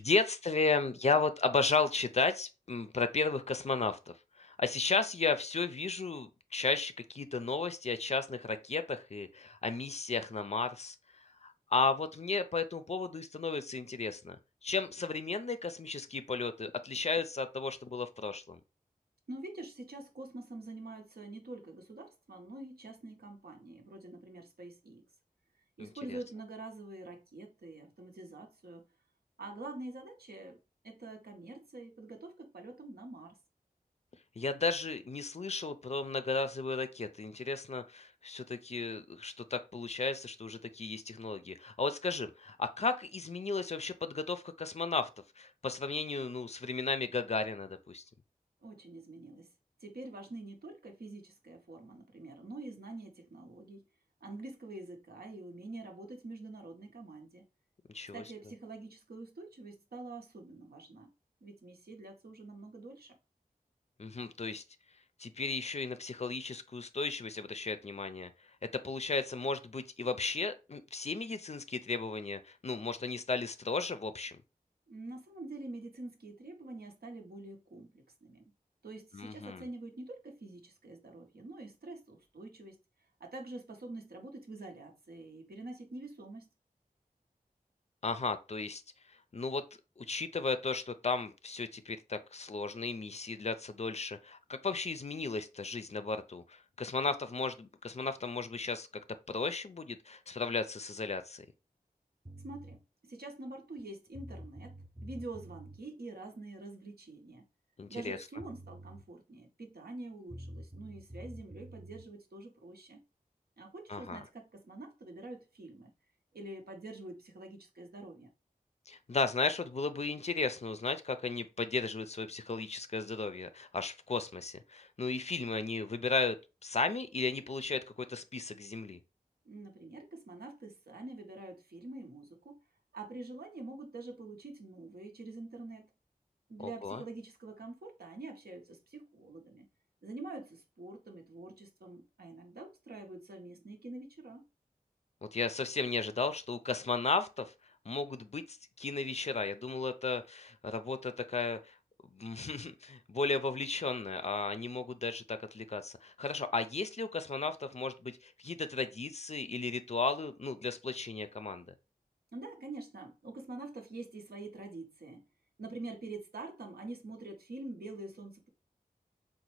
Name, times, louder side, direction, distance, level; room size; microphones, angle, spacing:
voice 1, 0.0-4.0 4.4-11.0 11.4-14.4 14.6-18.6 25.8-26.2 34.4-45.1 45.4-48.0 57.9-58.2 64.0-64.6 65.2-68.3 68.8-74.3 79.1-79.6 88.0-88.8 89.3-89.6 90.0-98.9 99.3-101.5 107.8-108.2 113.9-114.2 118.9-126.4 126.6-127.8 128.1-129.0 136.6-137.0 145.3-147.5 147.9-151.7 152.1-161.7, left 4 dB, 45° left, 0.4 m, -34 dB
voice 2, 19.3-25.0 25.8-28.8 29.4-30.6 30.8-33.4 48.6-49.5 49.8-53.8 54.2-57.4 58.1-61.1 61.4-63.2 74.9-78.4 78.8-82.8 83.2-86.5 102.4-104.8 105.0-107.5 107.9-113.0 113.6-115.9 116.3-118.3 129.5-132.6 132.9-135.9 136.5-139.7 140.0-144.4 162.3-165.2 165.6-168.5, right 2 dB, 90° right, 0.7 m, -46 dB
sound 1, 102.2-102.8 103.8-103.9 104.1-105.8 108.0-108.1 108.4-109.0 110.3-112.1, right 1 dB, 15° right, 0.5 m, -48 dB
4.0 x 2.1 x 3.0 m
wide cardioid pair, 55°, 16 cm